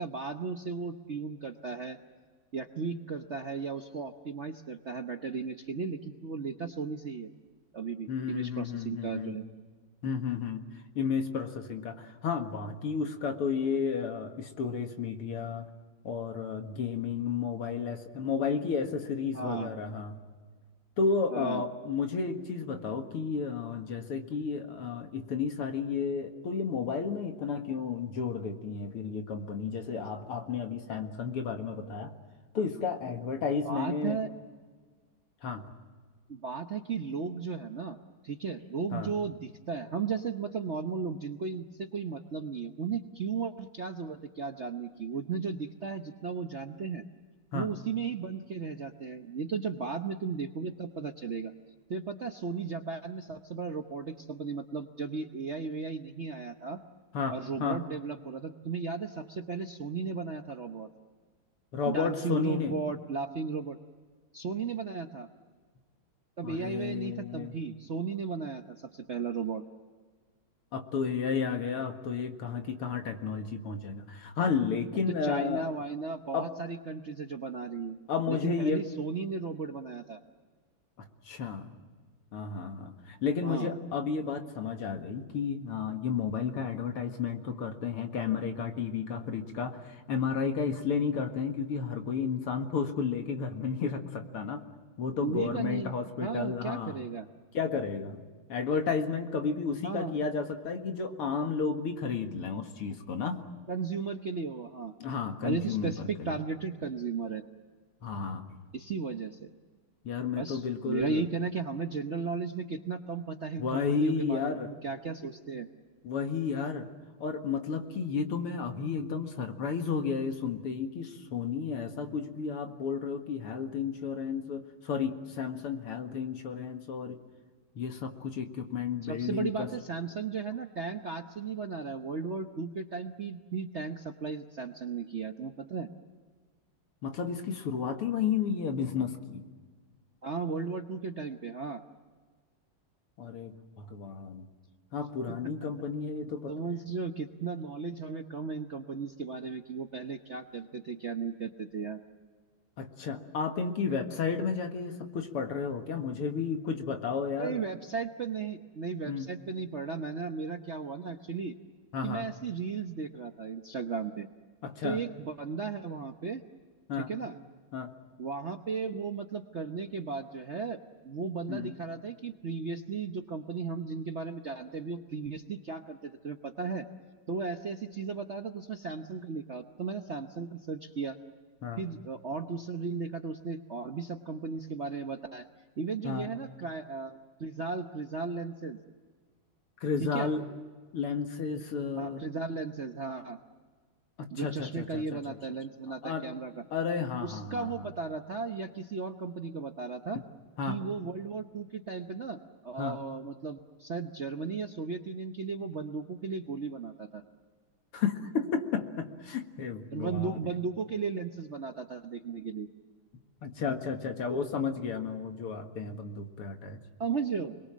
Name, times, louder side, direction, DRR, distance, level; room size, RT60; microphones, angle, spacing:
voice 1, 0.0-2.0 2.5-7.3 7.7-9.4 13.6-13.7 19.3-19.7 21.3-21.7 33.6-34.3 36.3-38.0 38.2-47.0 47.5-51.5 51.9-56.8 57.3-60.9 61.8-63.8 64.3-65.3 66.4-69.6 75.1-78.0 78.3-80.2 83.4-83.7 95.2-97.3 99.8-100.2 103.7-104.9 105.4-107.4 108.7-109.5 110.4-115.7 129.0-135.9 140.2-141.8 145.3-145.4 146.5-152.0 157.4-161.5 162.0-164.3 164.8-166.4 167.0-167.3 168.2-170.8 171.0-176.9 177.3-181.2 181.8-185.4 185.8-188.8 190.0-190.3 192.0-193.4 194.3-196.6 197.2-200.2 200.6-207.2 209.9-212.7 217.0-217.5, right 5 dB, 50° right, 5 dB, 0.8 m, -35 dB
voice 2, 8.1-9.4 10.0-10.6 11.0-15.7 16.0-20.2 21.0-32.1 32.5-34.2 35.4-35.7 38.9-39.1 47.5-47.7 57.1-57.8 61.7-62.7 66.4-67.6 70.7-75.7 76.3-76.5 78.1-78.8 81.3-81.7 82.3-94.6 95.0-97.0 97.5-98.2 98.5-103.4 105.0-106.4 108.0-108.6 110.0-111.2 113.6-114.7 116.0-116.9 117.2-127.2 127.8-129.7 137.0-139.4 143.2-144.5 144.9-146.5 152.8-157.6 159.1-159.3 161.9-162.3 164.6-165.0 166.9-167.1 167.7-167.9 171.5-171.7 181.6-181.8 186.0-186.3 189.8-190.4 190.9-192.2 194.2-195.4 196.0-196.3 196.7-197.7 200.6-200.8 202.8-203.0 207.9-210.4 213.4-216.8, left 6 dB, 85° left, 5 dB, 2.7 m, -32 dB
29.5 x 22.0 x 7.4 m, 1.5 s
omnidirectional pair, 2.4 m